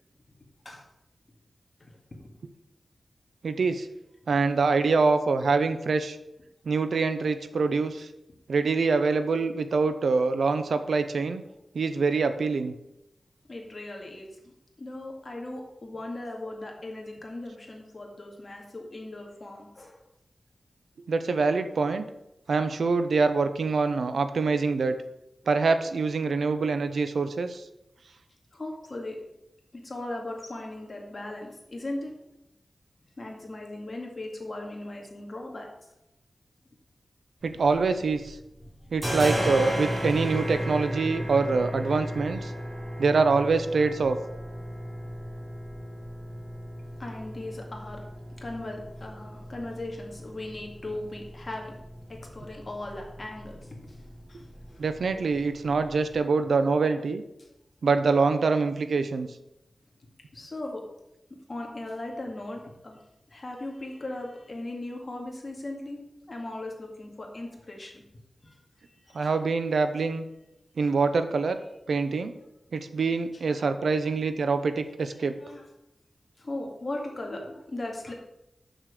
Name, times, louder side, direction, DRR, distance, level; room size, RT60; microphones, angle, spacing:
voice 1, 1.8-2.3 13.5-20.0 28.5-29.2 29.7-32.1 33.2-35.9 38.8-38.9 47.0-48.1 48.4-51.7 52.1-54.9 55.4-55.5 57.4-57.5 60.3-60.8 61.5-63.0 63.3-66.0 66.3-68.0 68.4-68.6 68.8-69.3 73.5-74.2 75.4-75.6 76.4-78.1, left 2 dB, 40° left, 0 dB, 2.0 m, -38 dB
voice 2, 3.4-3.9 4.3-6.2 6.7-8.1 8.5-11.4 11.7-12.7 21.1-22.1 22.5-25.0 25.5-27.6 37.4-38.4 38.9-42.5 43.0-44.2 54.8-57.2 57.8-59.3 69.1-70.2 70.8-71.6 71.9-72.3 72.7-75.4, right 4 dB, 90° right, 10 dB, 0.7 m, -25 dB
sound 1, 37.4-38.4 38.6-56.1, equal, 25° right, 3.8 m, -35 dB
6.8 x 6.2 x 6.6 m, 0.87 s
wide cardioid pair, 100°, 0 cm